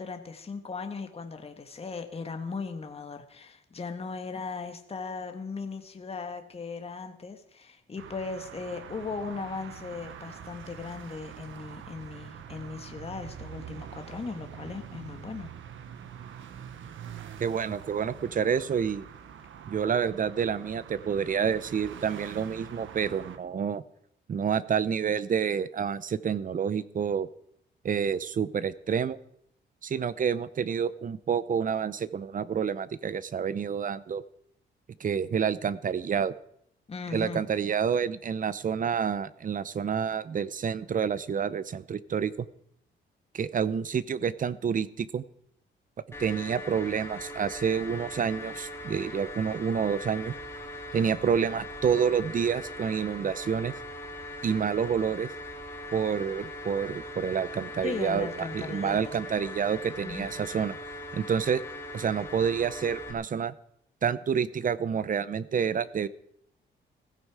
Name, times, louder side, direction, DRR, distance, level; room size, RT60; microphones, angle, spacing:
voice 1, 0.0-15.5 36.9-37.5 57.8-59.2 60.0-60.3, left 4 dB, 30° left, 5 dB, 1.6 m, -38 dB
sound 1, 8.0-23.4, right 8 dB, 80° right, 1.3 m, -45 dB
voice 2, 17.4-19.1 19.7-23.8 24.3-27.3 27.8-29.2 29.8-34.2 35.0-36.3 37.1-42.5 43.3-45.2 46.2-50.3 50.9-53.7 54.4-55.3 55.9-60.8 61.1-61.6 61.9-63.5 64.0-66.1, right 7 dB, 45° right, 17 dB, 0.8 m, -28 dB
sound 2, 46.1-63.1, left 1 dB, 15° left, 2.7 m, -40 dB
16.0 x 15.0 x 4.9 m, 0.70 s
cardioid pair, 105°, 20 cm